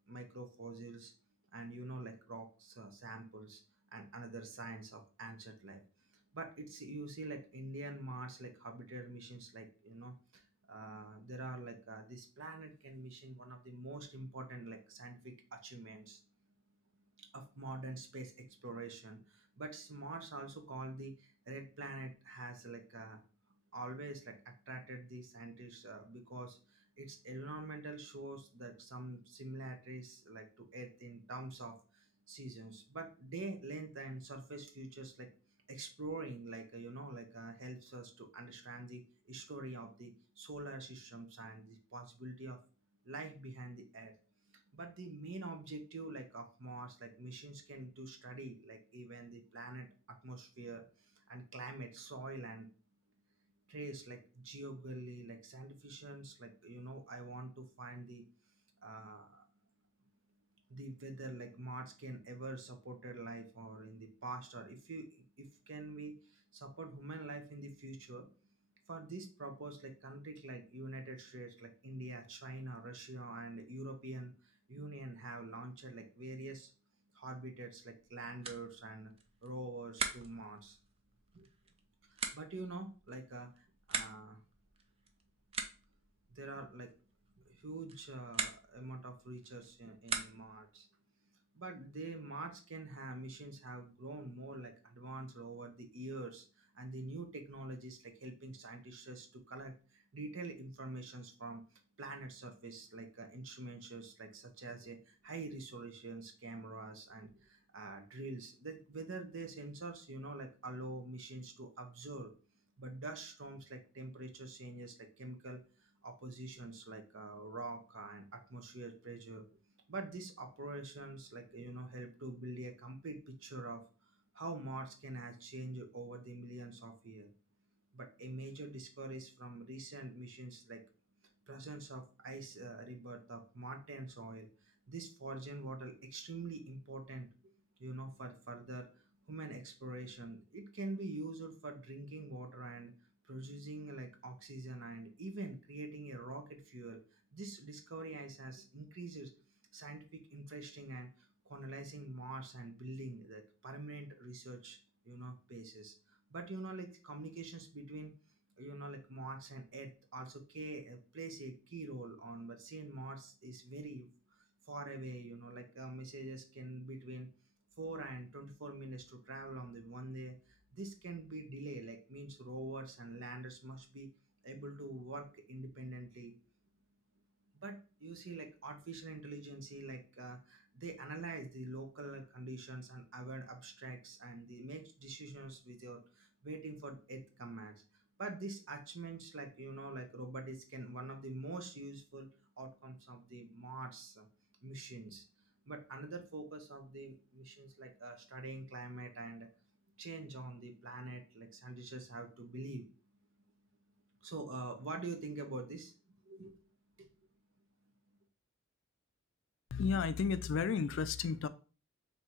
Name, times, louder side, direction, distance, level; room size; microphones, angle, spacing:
voice 1, 0.1-1.1 1.5-3.6 3.9-5.8 6.3-16.2 17.2-23.2 23.7-35.3 35.7-42.6 43.0-44.1 44.7-50.8 51.3-52.7 53.7-58.2 58.8-59.4 60.7-68.3 68.9-76.7 77.1-79.1 79.4-80.8 81.3-81.5 82.0-84.4 86.3-86.9 87.4-90.9 91.5-101.6 102.0-112.3 112.8-119.4 119.9-123.8 124.3-127.3 127.9-130.8 131.5-134.5 134.9-137.3 137.8-142.9 143.2-147.0 147.3-149.3 149.7-151.1 151.4-154.8 155.0-155.9 156.3-158.1 158.6-164.1 164.7-167.3 167.8-170.4 170.7-174.1 174.4-176.3 177.5-187.7 188.2-192.3 192.6-194.3 194.6-195.2 195.7-199.5 200.0-202.9 204.2-205.9 206.2-206.6 207.0-207.1, right 2 dB, 70° right, 0.8 m, -46 dB
sound 1, 77.9-90.7, right 5 dB, 30° right, 0.4 m, -45 dB
voice 2, 209.7-211.5, left 5 dB, 65° left, 0.3 m, -33 dB
3.4 x 2.7 x 4.3 m
head